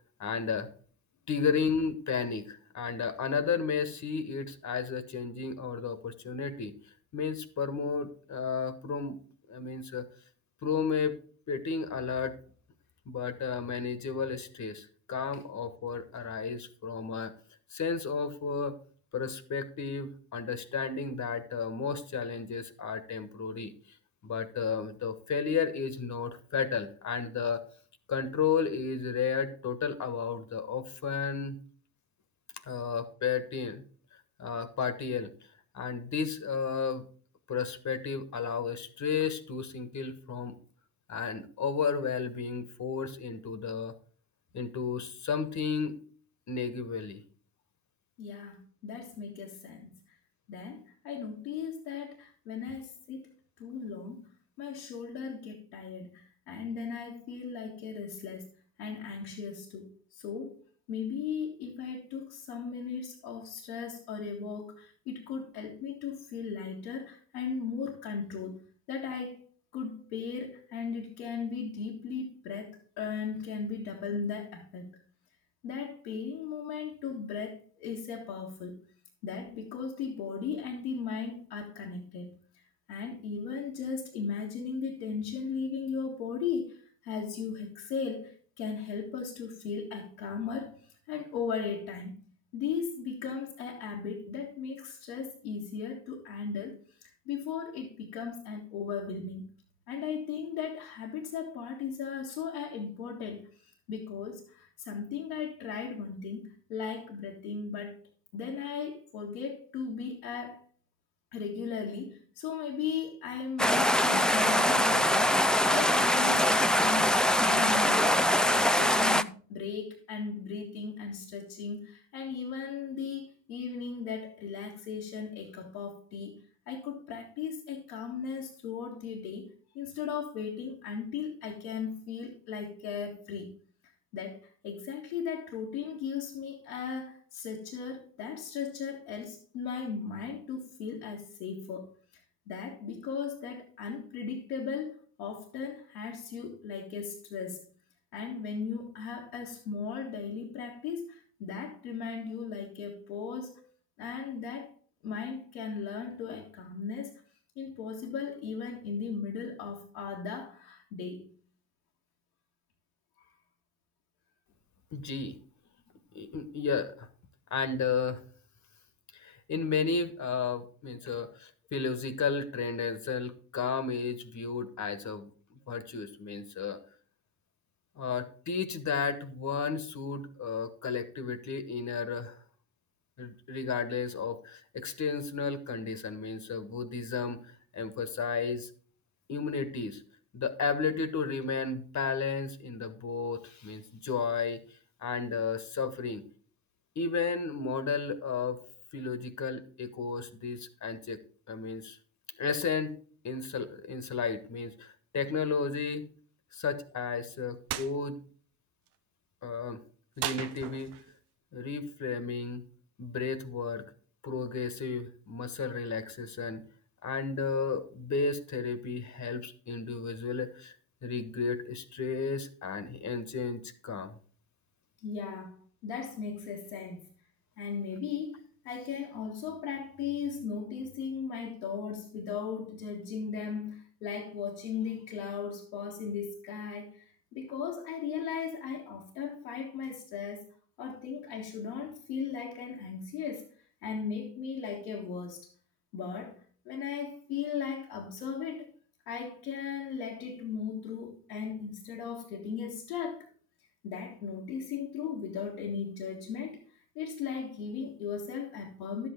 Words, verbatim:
and uh, triggering panic. And uh, another may see it as a changing or the opportunity means promote uh, prom uh, means uh, promoting alert but uh, manageable stress. Calm offer arise from a sense of uh, perspective, understanding that uh, most challenges are temporary, but uh, the failure is not fatal, and the control is rare. Total about the often uh, partial, uh, partial, and this uh, perspective allows stress to single from an overwhelming force into the into something negatively. Yeah, that makes a sense. Then I notice that when I sit too long, my shoulder get tired and then I feel like a restless and anxious too. So maybe if I took some minutes of stress or a walk, it could help me to feel lighter and more control that I could bear, and it can be deeply breath and can be double the effect. That pairing movement to breath is a powerful, that because the body and the mind are connected, and even just imagining the tension leaving your body as you exhale can help us to feel a calmer, and over a time this becomes a habit that makes stress easier to handle before it becomes an overwhelming. And I think that habits are part is uh, so uh, important, because something I tried one thing like breathing, but then I forget to be a regularly, so maybe I might consider taking some break and breathing and stretching, and even the evening that relaxation, a cup of tea. I could practice a calmness throughout the day instead of waiting until I can feel like a free. That exactly that routine gives me a structure. That structure helps my mind to feel as safer, that because that unpredictable often hurts you like a stress, and when you have a small daily practice that remind you like a pause, and that mind can learn to a calmness impossible even in the middle of uh, the day. G. Yeah, and uh, in many uh, means uh, philosophical traditions, calm is viewed as a virtue. Means uh, uh, teach that one should uh, collectively inner regardless of external condition. Means uh, Buddhism emphasize immunities, the ability to remain balanced in the both means joy and uh, suffering. Even model of philological echoes this and uh, means recent insul- insight means technology such as uh, code uh, generative reframing, breath work, progressive muscle relaxation, and uh, base therapy helps individual regret stress and enhance calm. Yeah, that makes a sense. And maybe I can also practice noticing my thoughts without judging them, like watching the clouds pass in the sky. Because I realize I often fight my stress or think I shouldn't feel like an anxious and make me like a worst. But when I feel like observe it, I can let it move through, and instead of getting stuck, that noticing through without any judgment, it's like giving yourself a permission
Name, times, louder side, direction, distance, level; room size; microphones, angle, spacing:
voice 1, 0.2-0.7 1.3-6.7 7.1-9.2 9.5-10.0 10.6-11.2 11.5-12.4 13.1-17.3 17.7-18.7 19.1-23.7 24.2-27.6 28.1-31.6 32.7-33.8 34.4-35.3 35.7-37.0 37.5-40.6 41.1-43.9 44.5-46.0 46.5-47.2 164.9-165.4 166.1-167.1 167.5-168.2 169.1-176.8 178.0-182.4 183.2-188.7 189.3-190.0 190.3-194.6 195.0-196.2 196.9-198.6 198.9-201.2 201.5-202.0 202.4-203.0 203.2-206.1 206.5-208.2 209.4-209.8 210.2-210.9 211.5-212.6 213.0-213.8 214.2-216.6 217.0-220.7 221.0-224.1, left 5 dB, 35° left, 1.5 m, -33 dB
voice 2, 48.2-49.9 50.5-53.3 53.6-54.3 54.6-58.5 58.8-60.6 60.9-69.4 69.7-75.0 75.6-78.8 79.2-82.6 82.9-92.2 92.5-99.5 99.9-108.0 108.3-110.6 111.3-133.5 134.1-141.9 142.5-147.7 148.1-153.7 154.0-154.7 155.0-157.1 157.6-161.3 163.2-163.3 225.0-227.1 227.6-240.5 240.8-243.5 243.8-245.5 245.9-246.4 246.7-248.7 249.1-253.3 253.8-259.1, left 6 dB, 75° left, 1.8 m, -37 dB
sound 1, 113.6-119.2, left 1 dB, ahead, 0.4 m, -24 dB
sound 2, 207.7-207.9 210.2-211.1, right 14 dB, 55° right, 0.8 m, -36 dB
12.0 x 8.6 x 3.6 m
hypercardioid pair, 60°, 47 cm